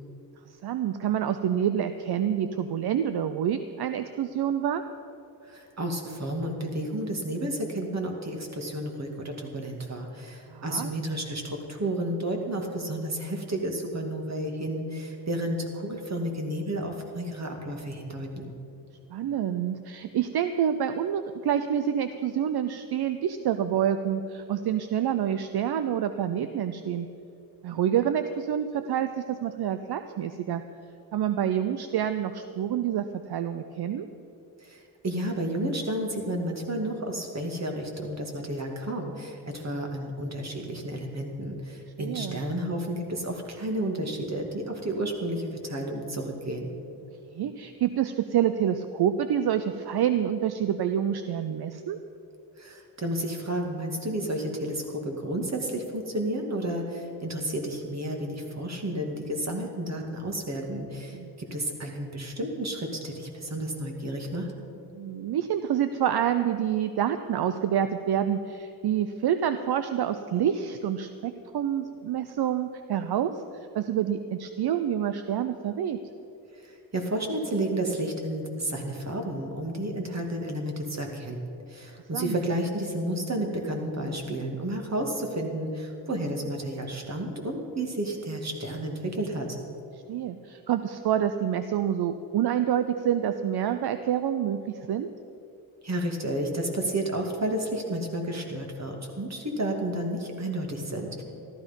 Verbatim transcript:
Interessant. Kann man aus dem Nebel erkennen, wie turbulent oder ruhig eine Explosion war? Aus Form und Bewegung des Nebels erkennt man, ob die Explosion ruhig oder turbulent war. Aha. Asymmetrische Strukturen deuten auf besonders heftige Supernovae hin, während kugelförmige Nebel auf ruhigere Abläufe hindeuten. Spannend. Ich denke, bei ungleichmäßigen Explosionen entstehen dichtere Wolken, aus denen schneller neue Sterne oder Planeten entstehen. Bei ruhigeren Explosionen verteilt sich das Material gleichmäßiger. Kann man bei jungen Sternen noch Spuren dieser Verteilung erkennen? Ja, bei jungen Sternen sieht man manchmal noch, aus welcher Richtung das Material kam, etwa an unterschiedlichen Elementen. In Verstehe. Sternenhaufen gibt es oft kleine Unterschiede, die auf die ursprüngliche Verteilung zurückgehen. Okay. Gibt es spezielle Teleskope, die solche feinen Unterschiede bei jungen Sternen messen? Da muss ich fragen, meinst du, wie solche Teleskope grundsätzlich funktionieren oder interessiert dich mehr, wie die Forschenden die gesammelten Daten auswerten? Gibt es einen bestimmten Schritt, der dich besonders neugierig macht? Mich interessiert vor allem, wie die Daten ausgewertet werden. Wie filtern Forschende aus Licht- und Spektrommessungen heraus, was über die Entstehung junger Sterne verrät? Ja, Forschende zerlegen das Licht in seine Farben, um die enthaltenen Elemente zu erkennen. Und sie Interessant. vergleichen diese Muster mit bekannten Beispielen, um herauszufinden, woher das Material stammt und wie sich der Stern entwickelt hat. Verstehe. Kommt es vor, dass die Messungen so uneindeutig sind, dass mehrere Erklärungen möglich sind? Ja, richtig. Das passiert oft, weil das Licht manchmal gestört wird und die Daten dann nicht eindeutig sind.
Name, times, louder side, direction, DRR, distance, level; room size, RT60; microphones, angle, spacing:
voice 1, 0.6-4.8 10.5-10.9 19.1-27.1 27.6-30.6 31.1-34.1 42.0-42.4 47.3-52.0 61.1-61.3 64.9-73.4 73.7-76.0 82.1-82.4 89.9-95.1, right 9 dB, 65° right, 10 dB, 0.7 m, -27 dB
voice 2, 5.4-18.5 34.6-46.7 52.6-64.5 76.5-89.5 95.8-101.2, right 1 dB, 40° right, 2 dB, 2.4 m, -31 dB
14.0 x 13.0 x 5.3 m, 2.7 s
cardioid pair, 75°, 41 cm